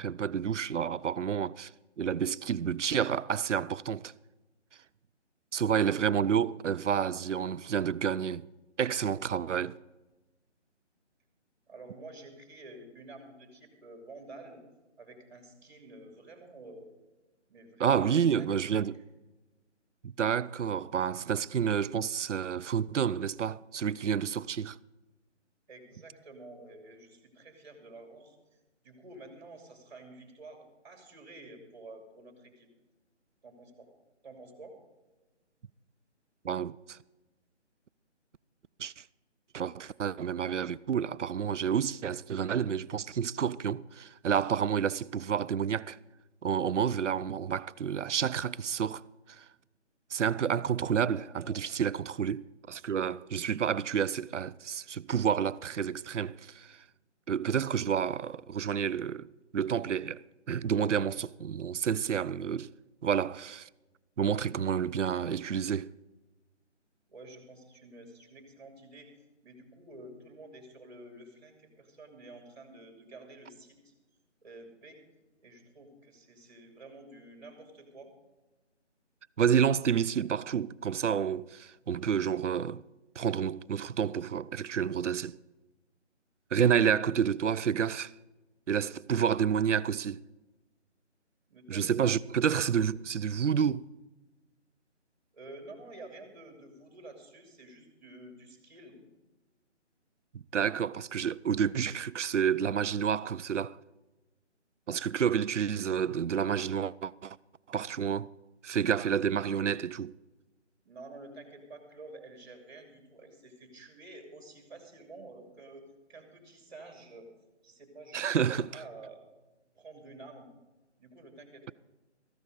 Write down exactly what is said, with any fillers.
Même pas de douche là, apparemment, il a des skills de tir assez importantes. Sova, il est vraiment lourd. Euh, Vas-y, on vient de gagner. Excellent travail. Alors moi j'ai pris euh, une arme de type euh, Vandal avec un skin euh, vraiment, euh, mais Ah vraiment oui, bah, je viens de... magnifique. D'accord, ben, c'est un skin, euh, je pense, euh, fantôme, n'est-ce pas? Celui qui vient de sortir. Exactement, et je suis très fier de l'avance. Du coup maintenant ça sera une victoire assurée pour, euh, pour notre équipe. T'en penses quoi? T'en penses quoi? Ben, je partage le même avis avec vous, là. Apparemment, j'ai aussi un skin Vandal, mais je pense King Scorpion. Là, apparemment, il a ses pouvoirs démoniaques en, en mauve, là, en, en bac de la chakra qui sort. C'est un peu incontrôlable, un peu difficile à contrôler, parce que euh, je suis pas habitué à ce, à ce pouvoir-là très extrême. Pe- peut-être que je dois rejoindre le, le temple et demander à mon, sen- mon sensei à me, voilà, me montrer comment le bien utiliser. Ouais, je pense que c'est une, c'est une excellente idée, mais du coup, euh, tout le monde est sur le, le flank, personne n'est en train de, de garder le site euh, B, et je trouve que c'est c'est vraiment du n'importe quoi. Vas-y, lance tes missiles partout, comme ça on, on peut genre euh, prendre notre, notre temps pour euh, effectuer une rotation. Rena, il est à côté de toi, fais gaffe. Il a ce pouvoir démoniaque aussi. Ne Je sais pas, je- t'inquiète pas. peut-être c'est de, c'est du voodoo. Euh, non, non, il n'y a rien de, de voodoo là-dessus, c'est juste du, du skill. D'accord, parce que j'ai- au début j'ai cru que c'est de la magie noire comme cela. Parce que Clove, il utilise euh, de, de la magie noire partout, hein. Fais gaffe, il a des marionnettes et tout. Non, non, ne t'inquiète pas, Clove, elle gère rien du tout. Elle s'est fait tuer aussi facilement euh, que- qu'un petit singe euh, qui sait pas juste même pas euh, prendre une arme. Du coup, ne t'inquiète pas.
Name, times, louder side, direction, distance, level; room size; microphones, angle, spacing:
voice 1, 0.0-1.7 2.0-4.1 5.5-8.5 8.8-9.8 17.8-19.0 20.0-24.8 36.4-37.0 38.8-39.0 39.5-46.0 46.4-49.0 49.3-49.5 50.1-56.8 57.3-59.3 59.5-60.2 60.5-62.7 63.0-63.7 64.2-65.9 79.4-82.8 83.2-85.4 86.5-88.1 88.7-90.2 91.7-93.9 100.3-103.8 104.9-107.4 107.7-108.3 108.6-110.1 118.1-118.7, right 8 dB, 75° right, 0.6 m, -29 dB
voice 2, 11.7-14.6 15.0-17.0 17.5-19.0 25.7-28.4 28.8-32.7 33.4-33.9 34.2-34.7 51.1-51.6 67.1-69.1 69.4-73.9 74.4-75.0 75.4-78.1 80.2-80.3 91.5-91.8 95.3-99.0 109.5-109.7 110.8-117.3 117.6-118.3 118.7-119.2 119.7-120.5 121.0-121.7, right 2 dB, 40° right, 2.5 m, -50 dB
14.5 x 12.0 x 4.9 m
figure-of-eight pair, 170°, 36 cm